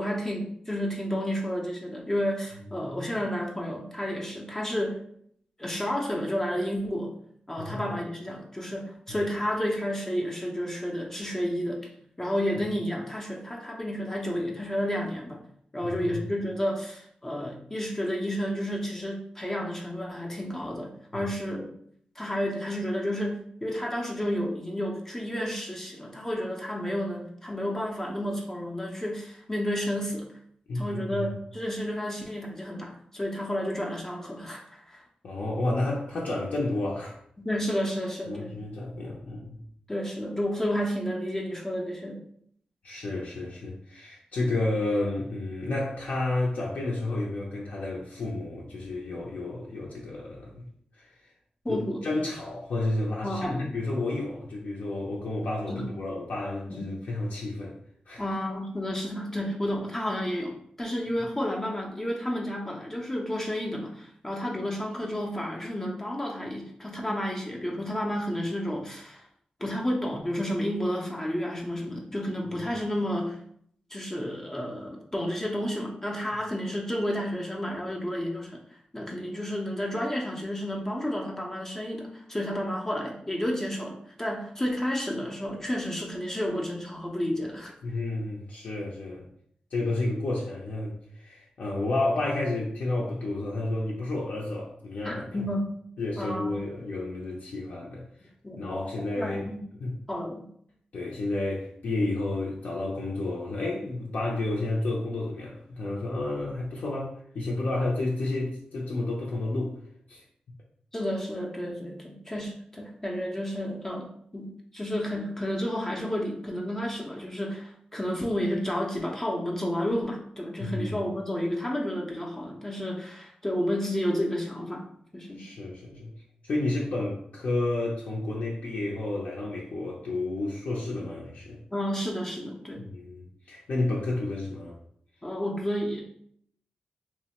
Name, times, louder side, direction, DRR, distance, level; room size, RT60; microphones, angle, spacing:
voice 1, 0.0-5.0 5.6-7.1 7.5-11.9 12.2-15.4 15.7-21.7 22.2-30.3 30.7-35.0 37.4-38.6 39.9-42.2 51.6-52.0 53.2-53.8 55.7-56.0 56.7-56.9 58.2-69.2 69.6-73.4 73.9-78.6 78.9-87.7 95.0-95.7 96.2-96.6 98.4-98.7 99.1-99.6 100.1-100.4 110.9-114.1 114.3-124.8 125.1-125.4 131.7-132.8 135.2-136.0, equal, 20° left, -1 dB, 0.4 m, -31 dB
voice 2, 7.6-7.9 15.8-16.2 21.1-21.2 30.7-31.3 35.2-37.2 38.3-39.6 42.8-50.7 51.0-51.1 51.7-57.8 58.1-58.2 87.8-89.2 89.7-95.4 96.0-98.0 98.6-99.5 99.8-99.9 100.9-109.8 110.1-110.2 120.6-121.0 125.4-126.1 126.4-131.6 132.8-134.8, left 2 dB, 70° left, -4 dB, 0.5 m, -31 dB
3.0 x 2.1 x 2.8 m, 0.66 s
wide cardioid pair, 110°, 3 cm